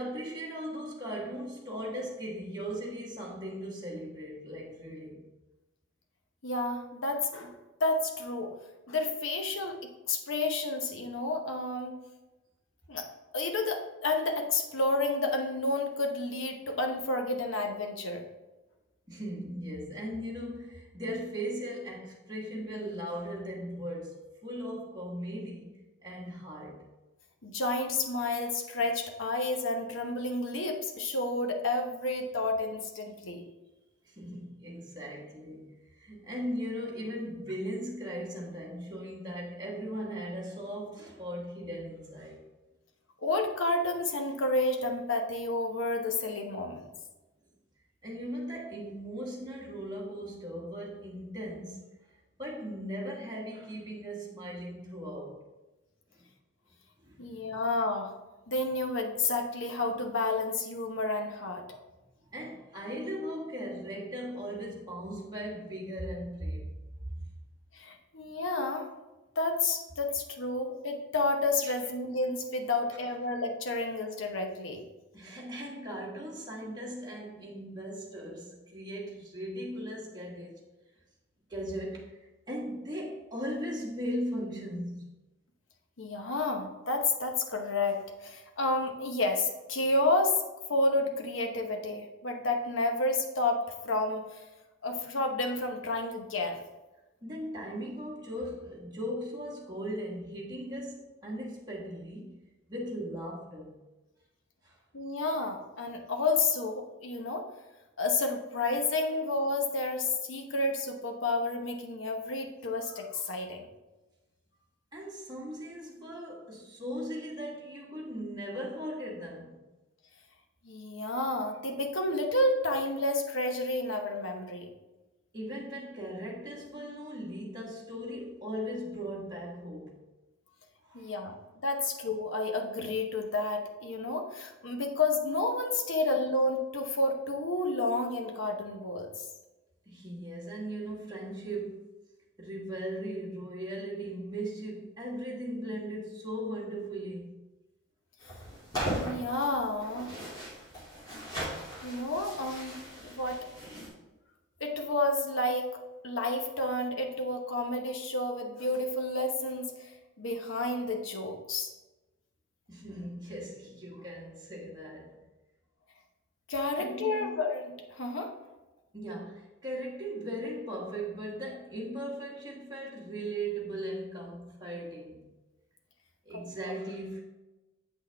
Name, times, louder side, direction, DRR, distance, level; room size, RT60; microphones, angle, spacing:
voice 1, 0.0-5.2 19.1-26.8 33.4-33.5 34.0-42.4 48.0-51.9 52.4-55.4 56.1-56.2 57.0-57.5 62.2-66.7 67.0-67.2 71.6-71.7 75.1-80.6 81.5-85.1 97.2-102.4 102.7-103.8 104.6-104.8 114.9-119.7 125.3-130.0 130.8-131.1 139.9-141.9 142.4-147.3 162.7-165.2 166.8-167.4 168.9-175.2 176.2-177.2, equal, 20° right, -4 dB, 1.4 m, -38 dB
voice 2, 6.4-8.5 8.9-9.8 10.1-11.9 12.9-13.1 13.3-18.2 27.4-33.4 43.2-46.9 57.2-58.1 58.5-61.8 67.7-68.9 69.4-74.8 86.0-90.3 90.7-94.4 94.8-96.6 104.9-107.5 108.0-113.7 120.6-124.7 130.9-131.4 131.6-139.2 148.9-150.3 151.8-152.7 153.0-153.5 154.6-159.9 160.2-161.7 166.5-167.6 167.9-168.3 176.3-176.8, left 2 dB, 80° left, 4 dB, 0.9 m, -30 dB
sound 1, 148.2-153.9, equal, 20° left, 2.4 m, -38 dB
7.9 x 5.8 x 3.4 m, 1.1 s
head